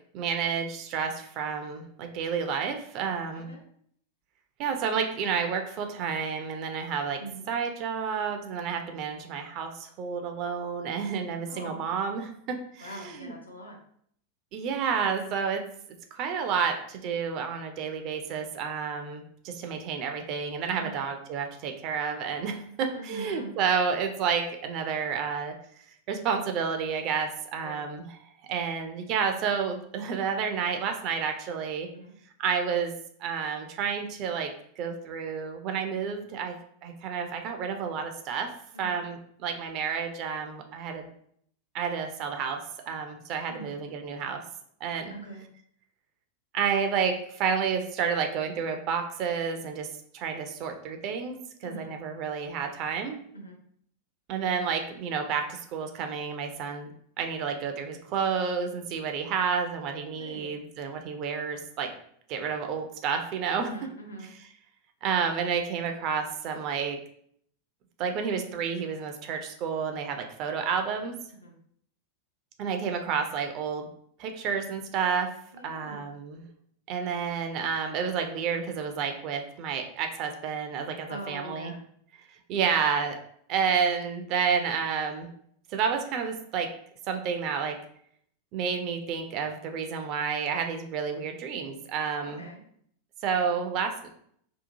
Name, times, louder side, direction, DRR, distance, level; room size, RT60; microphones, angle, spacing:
voice 1, 0.1-3.5 4.6-7.2 7.5-13.3 14.5-15.6 16.1-25.5 26.1-28.2 28.5-31.9 32.4-32.9 33.2-36.6 36.8-38.5 38.8-41.1 41.7-42.6 42.9-44.4 44.8-45.1 46.5-49.9 50.1-53.2 54.3-56.9 57.2-61.9 62.3-63.7 65.0-67.0 68.0-71.2 72.6-73.9 74.2-75.3 75.6-76.5 76.9-81.7 82.5-83.2 83.5-85.3 85.7-86.7 87.1-87.8 88.5-92.4 93.2-94.2, right 6 dB, 40° right, 5 dB, 0.4 m, -30 dB
voice 2, 11.5-11.8 12.8-13.8 20.8-21.1 22.9-23.5 27.6-27.8 31.9-32.1 38.7-39.0 43.4-43.8 45.1-45.5 51.6-51.9 53.3-53.6 60.1-60.6 63.5-64.3 71.4-71.5 75.5-76.0 81.1-81.8 92.2-92.6, right 1 dB, 80° left, 0 dB, 0.6 m, -42 dB
2.7 x 2.3 x 2.6 m, 0.66 s
figure-of-eight pair, 90°, 0 cm